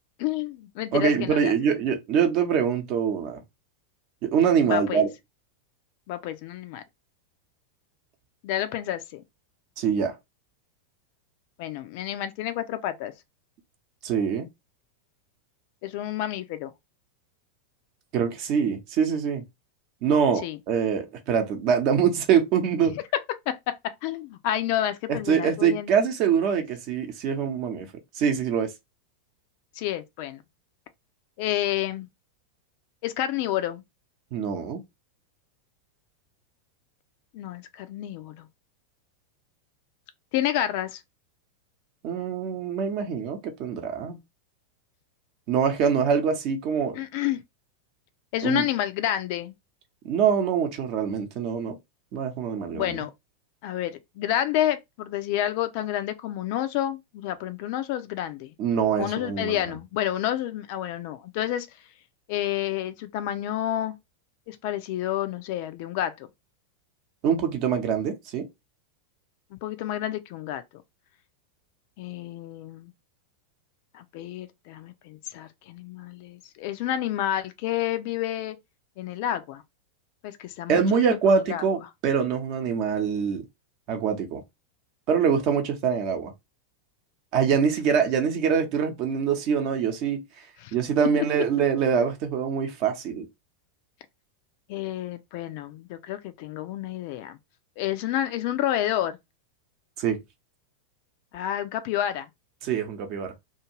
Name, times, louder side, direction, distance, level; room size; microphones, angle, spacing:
voice 1, 0.2-1.5 4.6-5.0 6.1-6.8 8.4-9.2 11.6-13.1 15.8-16.7 20.4-20.6 22.8-23.2 23.5-26.0 29.7-30.4 31.4-32.1 33.0-33.8 37.3-38.5 40.3-41.0 46.9-47.4 48.3-49.5 52.7-53.1 53.6-58.5 59.0-61.7 62.3-63.9 64.5-66.3 69.5-70.6 72.0-72.9 73.9-78.6 79.0-79.6 80.2-81.7 87.5-87.6 87.9-88.0 90.6-90.7 91.0-91.5 93.1-93.3 94.7-97.4 97.8-99.2 101.3-102.3, left 12 dB, 45° left, 0.4 m, -29 dB
voice 2, 0.9-3.4 4.2-5.1 9.8-10.1 14.0-14.5 18.1-19.4 20.0-22.9 25.1-27.9 28.1-28.7 34.3-34.8 42.0-44.2 45.5-47.0 48.4-48.6 50.0-51.7 52.1-53.0 58.6-59.6 67.2-68.5 80.7-83.4 83.9-84.4 85.1-86.3 87.3-90.2 90.7-93.3 100.0-100.2 102.6-103.3, right 7 dB, 40° right, 0.7 m, -24 dB
2.5 x 2.4 x 3.0 m
figure-of-eight pair, 90°, 0 cm